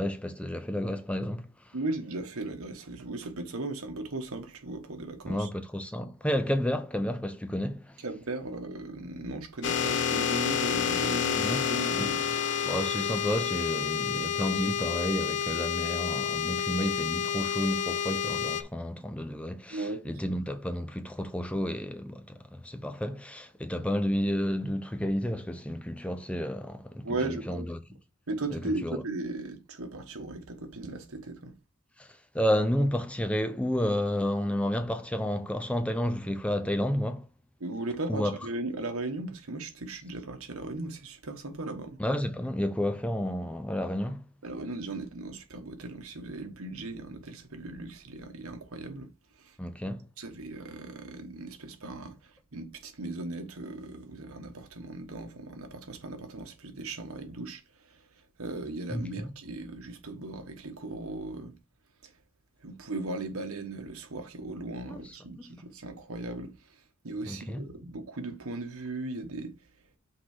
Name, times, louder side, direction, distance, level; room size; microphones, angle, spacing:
voice 1, 0.0-1.7 5.3-8.0 11.4-11.6 12.0-12.2 12.6-27.8 28.5-29.0 32.0-37.3 38.1-38.4 42.0-44.2 49.6-50.1 58.9-59.3 64.9-65.1 65.4-65.5 67.3-67.7, equal, 5° left, 0.4 m, -31 dB
voice 2, 1.7-5.5 8.0-12.2 19.7-20.0 27.0-27.6 28.3-31.5 37.6-42.0 44.4-49.1 49.4-49.5 50.2-52.2 52.5-57.6 57.9-58.0 58.4-61.5 62.6-66.5 67.0-69.5, right 2 dB, 80° right, 1.2 m, -37 dB
sound 1, 9.6-18.6, left 7 dB, 55° left, 0.6 m, -29 dB
5.9 x 3.9 x 4.9 m
head